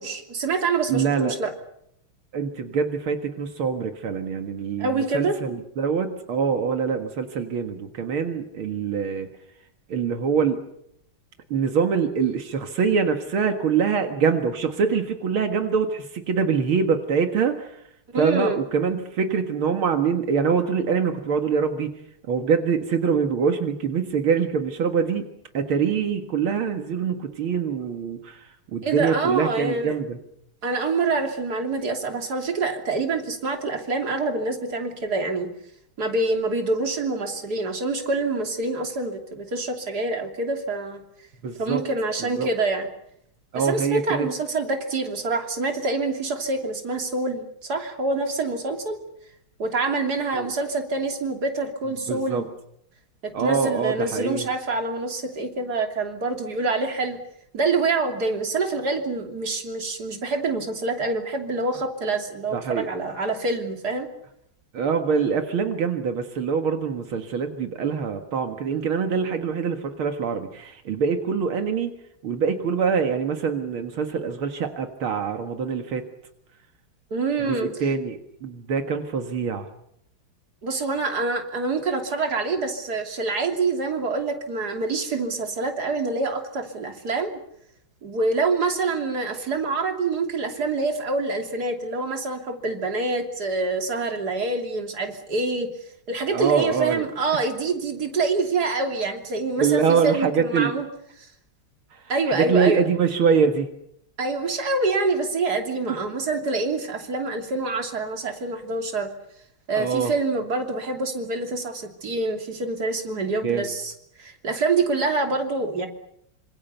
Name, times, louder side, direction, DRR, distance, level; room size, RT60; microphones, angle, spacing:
voice 1, 0.0-1.5 4.8-5.4 18.1-18.6 28.8-30.0 30.6-35.5 36.0-41.0 41.6-42.9 43.6-49.0 49.6-52.5 53.2-57.2 57.5-64.1 77.1-77.7 80.6-87.4 88.0-95.7 96.1-100.9 102.1-102.8 104.2-109.1 109.7-113.9 114.2-115.9, right 3 dB, 50° right, 4 dB, 3.5 m, -26 dB
voice 2, 0.9-1.3 2.3-9.3 9.9-10.6 11.5-17.8 18.2-21.9 22.3-25.3 25.5-30.2 41.4-41.8 42.2-42.5 43.5-44.3 50.3-50.5 52.1-52.5 53.3-54.5 62.5-62.9 64.7-71.9 72.2-76.0 77.5-79.7 96.3-97.0 99.6-100.7 101.9-103.7 109.7-110.1 113.4-113.6, right 6 dB, 80° right, 5 dB, 2.6 m, -24 dB
26.5 x 26.5 x 6.9 m, 0.74 s
omnidirectional pair, 2.3 m